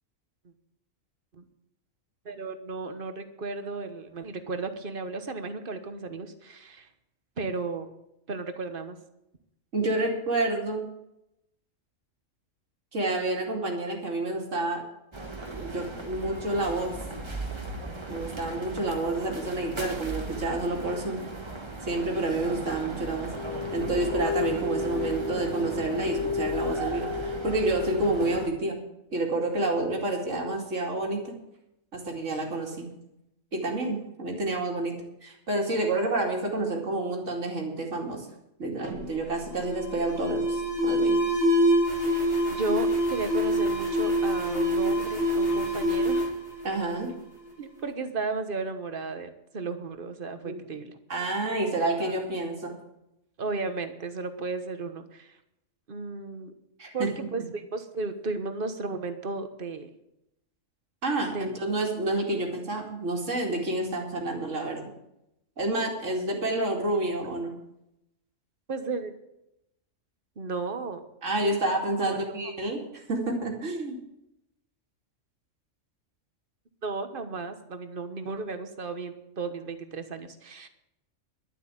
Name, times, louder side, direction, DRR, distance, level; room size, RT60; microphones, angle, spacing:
voice 1, 2.2-6.9 7.4-7.9 8.3-9.0 42.5-46.3 47.6-51.0 52.0-52.1 53.4-55.4 55.9-56.5 56.9-59.9 61.2-61.5 66.0-66.1 68.7-69.1 70.4-71.0 71.9-72.3 76.8-80.7, right 3 dB, 45° right, 9 dB, 1.4 m, -34 dB
voice 2, 9.7-10.8 12.9-14.8 15.6-16.9 18.1-21.2 21.9-23.3 23.7-28.8 29.1-31.4 31.9-32.9 33.5-34.9 35.2-38.3 38.6-41.2 46.6-47.1 50.4-50.6 51.1-52.7 56.8-57.1 61.0-64.9 65.6-67.5 71.2-72.8 73.1-74.0, right 2 dB, 70° right, 0 dB, 2.9 m, -29 dB
sound 1, 15.1-28.5, right 2 dB, 20° right, 1.5 m, -37 dB
sound 2, 23.3-28.4, left 5 dB, 70° left, 1.8 m, -32 dB
Alarm, 38.8-47.4, equal, 45° left, 3.3 m, -26 dB
12.0 x 8.0 x 9.0 m, 0.84 s
omnidirectional pair, 1.3 m